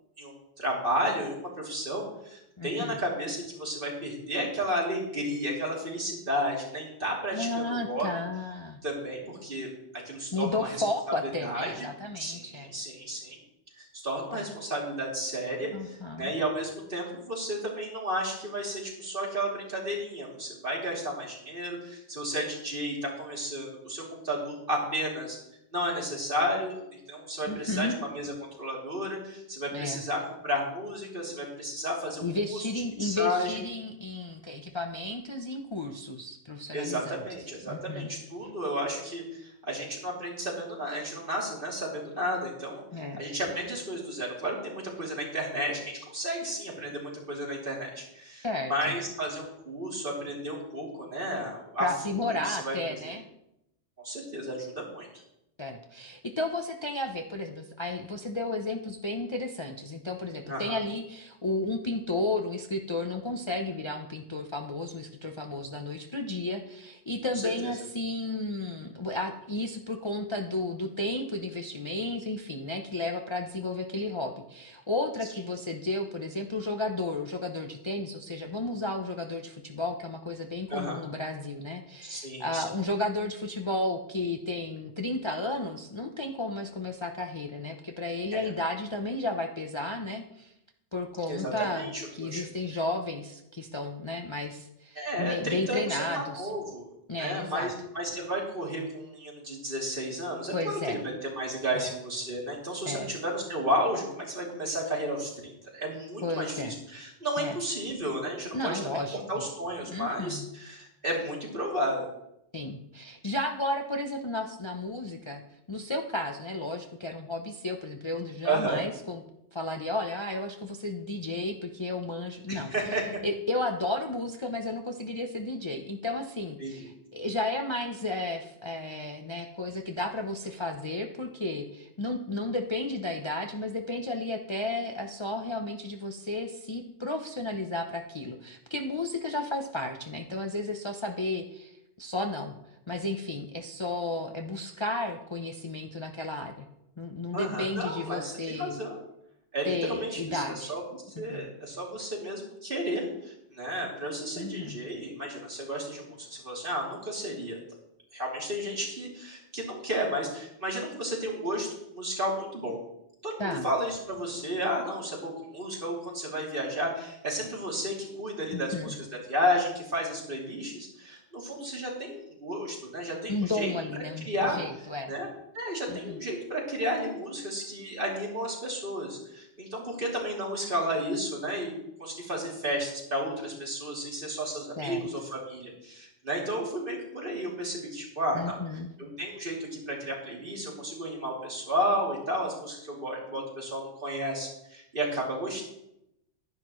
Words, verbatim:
em um trabalho, em uma profissão, tenha na Uhum. cabeça que você vai perder aquela alegria, aquela felicidade, né, em estar praticando um Ah, hobby tá. também, porque aquilo se torna Mudou o uma foco até, né, responsabilidade exatamente, sim, é. sim, sim. Se torna uma Olha. responsabilidade séria, né, Aham. e ao mesmo tempo você também não acha que vai ser, tipo, só aquela brincadeirinha, você vai gastar mais dinheiro, se você é DJ e está começando, o seu computador apenas não é necessário, então você vai precisar de Uhum. uma mesa controladora, você vai É. precisar comprar música, você vai precisar fazer um curso Investir de em investir mixagem. em em te equipamentos e em cursos Exatamente, profissionalizantes. Uhum. exatamente. Tudo eu acho que a gente não aprende sabendo nada, a gente não nasce, né, sabendo nada, então a É. gente aprende as coisas do zero. Claro que tem muita coisa na internet, a gente consegue sim aprender muita coisa na internet, Certo. mas fazer um curso, aprender um pouco, né, a Pra fundo, aprimorar você vai até, fazer né. com certeza, ajuda muito. Certo. Então você tem a ver, por exemplo, aí você deu exemplos bem interessantes, então, por exemplo, tem Aham. ali o um pintor, um escritor não consegue virar um pintor famoso, um escritor famoso da noite para o dia, e Com também, certeza. assim, a isso por conta do do tempo e do investimento, enfim, né, que leva para desenvolver aquele hobby. Outra que Sim. você deu, por exemplo, o jogador, o jogador de tênis, ou seja, vamos usar o jogador de futebol, que é uma coisa bem comum Aham. no Brasil, né. Sim, Ah, um sim. jogador de futebol que tem trinta anos, não tem como mais começar a carreira, né, porque para ele a É. idade também já vai pesar, né, por conta Exatamente, que poxa. existem jovens que estão, né, mais É, bem bem trinta anos você tá treinados. novo, É, né, mas exato. mas você vai correr com um menino de dezesseis anos, é claro Pois que ele é. vai ter mais gás que É. você, né, então se você não É. estiver no seu auge, como é que você vai começar a carreira aos trinta? É muito mais Pois é. difícil. Não é É. impossível, né, a gente não Não, pode também cortar os lógico. sonhos, mas Mm-mm. é muito improvável. Sim. Já agora, por exemplo, na na música, no seu caso, né, lógico que era um hobby seu, por exemplo, eu Aham. jamais com falaria: "Olha, ah, eu acho que eu vou ser DJ, porque eu manjo", não. E eu adoro música, mas eu não conseguiria ser DJ. Então, assim, Entendi. já é mais, eh eh, né, coisa que dá para você fazer, porque não não depende da idade, mas depende ali até, é só realmente de você se profissionalizar para aquilo. Porque música já faz parte, né, então às vezes é só saber só não, mas enfim, é só é buscar conhecimento naquela área. Não não Aham. depende de Não, mas você tem você razão. É ter literalmente isso, é idade. só Uhum. você é só você mesmo querer, né, pra você ser Uhum. DJ, imagina, você gosta de música, você fala assim: "Ah, nunca seria", tá, realmente tem gente que que não quer, mas imagina que você tem um gosto musical muito bom. Todo mundo Tá. fala isso pra você: "Ah, não, você é bom com música", ou quando você vai viajar, é sempre você que cuida ali das Uhum. músicas da viagem, que faz as playlists. No fundo você já tem um gosto, né, já tem Um um dom jeito ali, pra né, um criar, jeito, é. né, é, já tem um Uhum. jeito pra criar ali músicas que animam as pessoas. Então por que também não escalar isso, né, e conseguir fazer festas pra outras pessoas sem ser só seus amigos ou Certo. família, né. Então eu fui meio que por aí, eu percebi que tipo: "Ah, não, Uhum. eu tenho um jeito aqui pra criar playlist, eu consigo animar o pessoal e tal, as músicas que eu go boto o pessoal não conhece e acaba gos"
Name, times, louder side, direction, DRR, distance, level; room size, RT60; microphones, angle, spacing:
voice 1, 0.2-8.1 8.8-9.7 10.0-10.8 11.2-11.9 12.1-13.4 13.8-25.4 25.7-28.3 28.6-32.6 33.0-33.5 36.7-42.8 43.2-51.9 52.3-53.1 54.0-55.2 60.5-60.8 67.3-67.7 80.7-81.0 82.0-82.6 88.3-88.4 91.3-92.4 94.9-96.9 97.2-108.8 109.3-112.1 118.4-118.8 122.5-123.2 126.6-126.9 147.3-149.0 149.5-150.8 151.2-157.6 158.1-162.8 163.2-173.7 174.2-174.6 175.1-175.3 175.5-181.7 182.0-188.6 189.0-195.7, equal, 50° right, -3 dB, 3.1 m, -32 dB
voice 2, 2.6-3.0 7.3-8.8 10.3-12.7 14.3-14.5 15.7-16.3 27.5-28.0 29.7-30.0 32.2-37.2 37.7-38.1 42.9-43.2 48.4-48.9 51.8-53.3 55.6-90.5 90.9-96.5 97.1-97.7 100.5-101.0 101.7-101.9 102.9-103.1 106.2-106.8 107.4-107.6 108.5-109.2 109.9-110.4 112.5-115.4 115.7-119.2 119.5-122.7 123.2-142.5 142.9-146.6 147.0-148.8 149.6-150.7 151.2-151.5 154.4-154.8 163.4-163.7 168.5-169.0 173.3-175.1 175.9-176.2 184.5-185.1 188.3-188.9, left 2 dB, 30° left, 3 dB, 0.6 m, -33 dB
12.0 x 10.5 x 3.1 m, 0.80 s
omnidirectional pair, 1.2 m